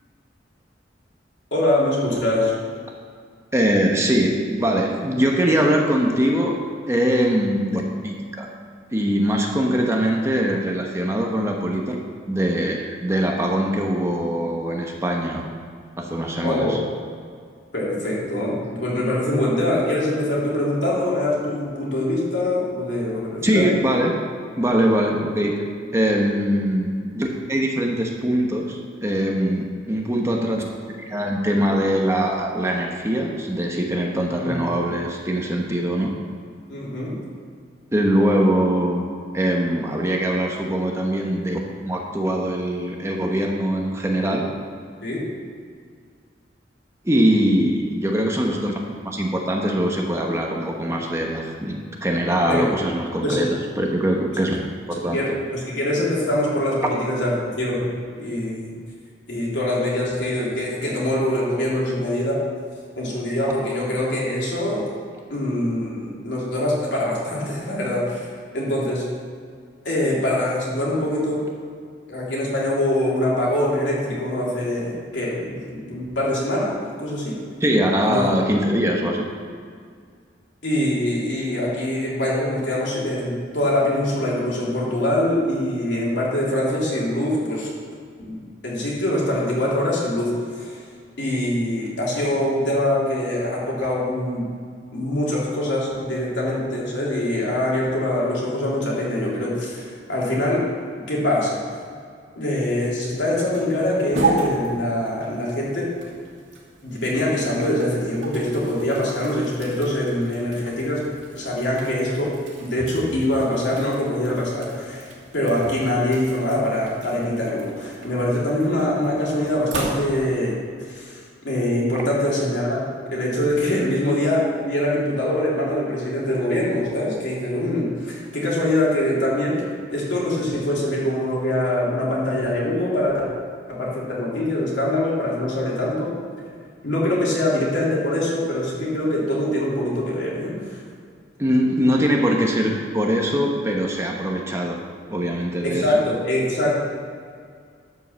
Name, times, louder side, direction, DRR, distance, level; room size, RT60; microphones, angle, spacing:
voice 1, 1.5-2.5 16.4-16.8 17.7-23.7 34.4-34.9 36.7-37.1 45.0-45.2 52.4-52.7 53.2-53.4 55.1-57.9 58.2-58.7 59.3-62.4 63.0-64.8 65.3-68.3 68.5-69.0 69.8-71.4 72.1-77.4 78.0-78.2 80.6-87.7 88.2-90.8 91.2-94.4 94.9-100.6 101.1-101.6 102.4-105.9 106.8-111.0 111.3-112.3 112.6-122.8 123.1-129.6 129.9-133.2 133.7-136.1 136.8-140.8 145.6-146.7, left 1 dB, 75° left, -5 dB, 3.2 m, -23 dB
voice 2, 3.5-6.6 6.9-8.5 8.9-12.0 12.3-15.4 16.0-16.8 23.4-24.1 24.6-25.6 25.9-30.6 31.0-36.1 37.9-39.1 39.3-44.5 47.0-48.7 49.0-54.6 54.9-55.2 77.6-79.2 141.4-144.8 145.1-145.8, equal, 15° right, 0 dB, 1.0 m, -22 dB
sound 1, 102.5-120.5, right 3 dB, 85° right, 2.7 m, -34 dB
12.0 x 5.5 x 7.0 m, 2.1 s
head